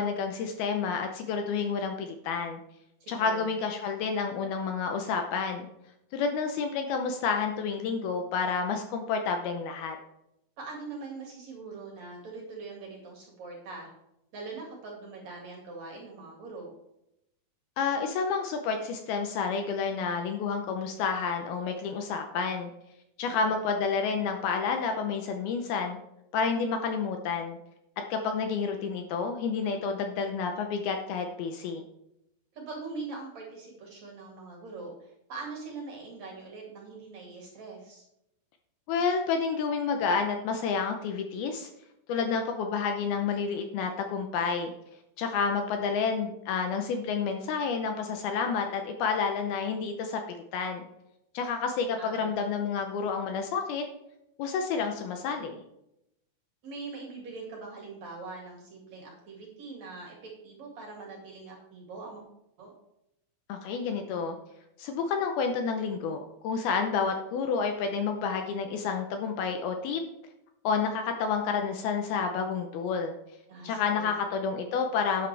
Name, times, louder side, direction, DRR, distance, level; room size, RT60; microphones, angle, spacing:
voice 1, 0.0-2.6 3.1-5.7 6.1-10.0 17.8-22.7 23.2-26.0 26.3-27.6 28.1-31.8 38.9-41.7 42.1-44.7 45.2-50.8 51.3-53.8 54.4-55.6 63.5-64.4 64.8-70.0 70.6-73.1 73.6-75.3, left 5 dB, 75° left, 5 dB, 2.5 m, -29 dB
voice 2, 3.0-3.5 10.6-13.9 14.3-16.7 23.2-23.7 32.5-38.0 51.9-52.5 56.6-62.2 62.6-62.7 73.5-74.1, right 3 dB, 45° right, 0 dB, 3.0 m, -42 dB
11.5 x 9.1 x 3.4 m, 0.82 s
omnidirectional pair, 4.9 m